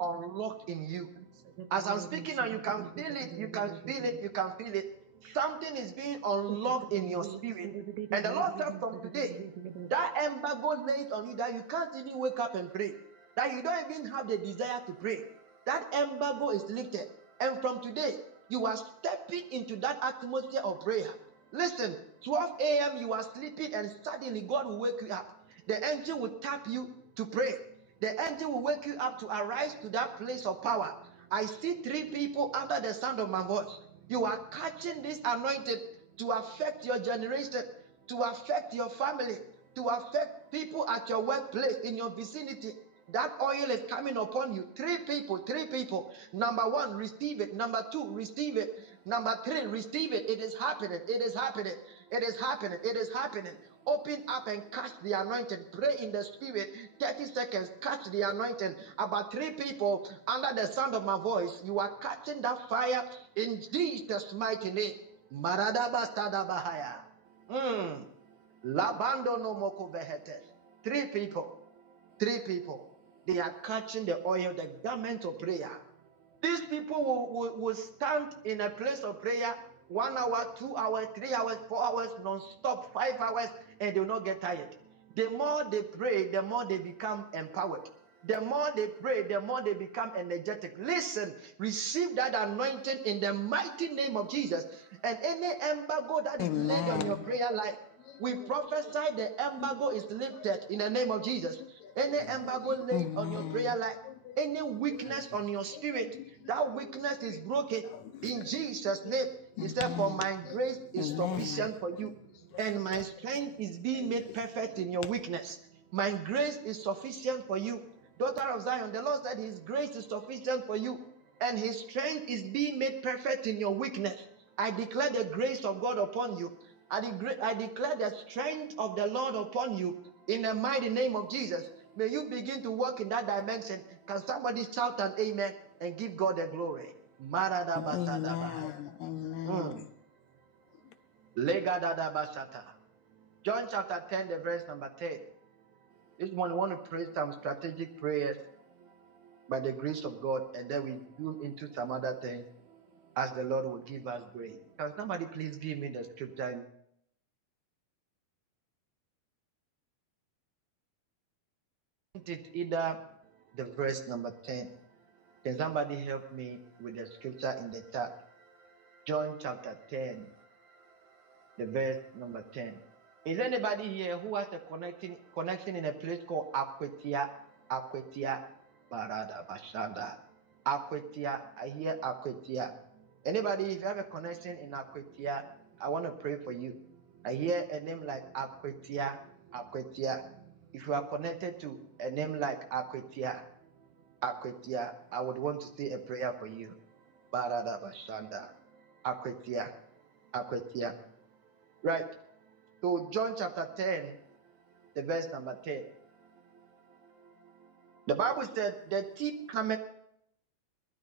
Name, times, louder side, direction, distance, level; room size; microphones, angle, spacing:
voice 1, 0.0-1.1 1.7-4.8 5.4-7.7 8.1-9.3 9.9-12.9 13.4-15.2 15.7-17.0 17.4-18.2 18.5-21.1 21.5-22.0 22.2-25.2 25.7-26.9 27.2-27.5 28.0-30.9 31.3-33.8 34.1-35.8 36.2-37.6 38.1-39.4 39.8-40.3 40.5-42.7 43.1-46.0 46.3-48.7 49.1-51.7 52.1-53.5 53.9-60.0 60.3-63.0 63.4-64.9 65.3-67.0 67.5-68.0 68.6-70.4 70.9-71.5 72.2-72.8 73.3-75.8 76.4-79.5 79.9-83.5 83.8-84.7 85.2-87.8 88.2-91.3 91.6-94.6 95.0-97.7 98.2-101.5 102.0-104.0 104.4-106.0 106.5-107.8 108.2-109.3 109.6-112.1 112.6-115.6 115.9-117.8 118.2-121.0 121.4-124.1 124.6-126.5 126.9-129.9 130.3-131.6 132.0-133.8 134.1-135.5 135.8-136.9 137.2-138.7 139.5-139.8 141.4-142.6 143.4-145.2 146.2-148.3 149.5-152.4 153.2-156.0 156.4-156.6 162.3-163.0 163.6-164.7 165.5-168.1 169.1-170.3 171.6-172.7 173.3-174.4 174.7-177.3 177.7-178.4 178.9-180.1 180.7-182.7 183.3-184.8 185.2-185.4 185.8-186.7 187.2-189.2 189.5-190.2 190.7-193.4 194.2-196.7 197.3-198.5 199.0-199.7 200.3-200.9 201.8-202.0 202.8-204.1 205.0-205.8 208.1-209.8, right 5 dB, 65° right, 2.1 m, -33 dB
voice 2, 1.2-4.2 6.5-9.9, right 10 dB, 85° right, 3.0 m, -42 dB
voice 3, 96.4-97.7 98.1-98.5 98.8-99.0 99.6-100.0 100.3-103.8 104.0-104.4 104.9-105.2 105.7-106.3 106.7-106.9 107.2-107.4 107.9-109.1 109.6-110.6 111.0-112.1 112.5-113.1 113.9-114.4 114.6-114.9 137.8-139.9, left 12 dB, 80° left, 2.1 m, -38 dB
19.5 x 12.0 x 3.9 m
omnidirectional pair, 4.2 m